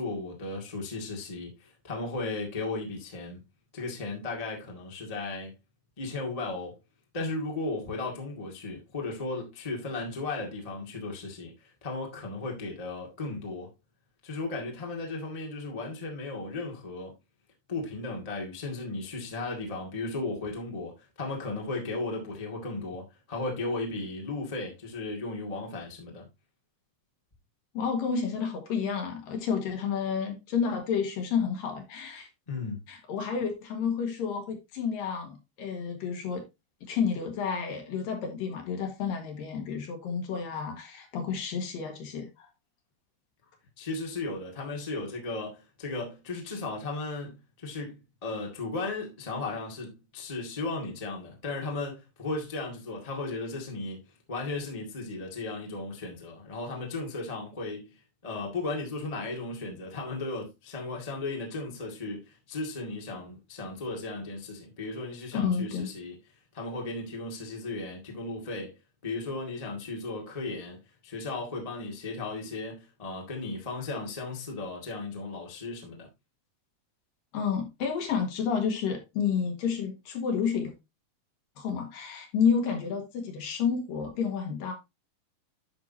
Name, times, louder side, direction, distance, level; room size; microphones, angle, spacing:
voice 1, 0.0-3.4 3.7-5.5 6.0-6.8 7.1-13.7 14.2-17.1 17.7-26.2 32.5-32.8 43.8-54.0 54.3-57.9 58.2-66.2 66.5-68.7 69.0-70.8 71.0-76.1, left 3 dB, 20° left, 0.9 m, -35 dB
voice 2, 27.7-32.3 32.9-36.4 36.9-42.5 65.3-65.9 77.3-80.7 81.6-84.7, left 6 dB, 65° left, 3.1 m, -30 dB
10.5 x 5.9 x 2.8 m
omnidirectional pair, 4.6 m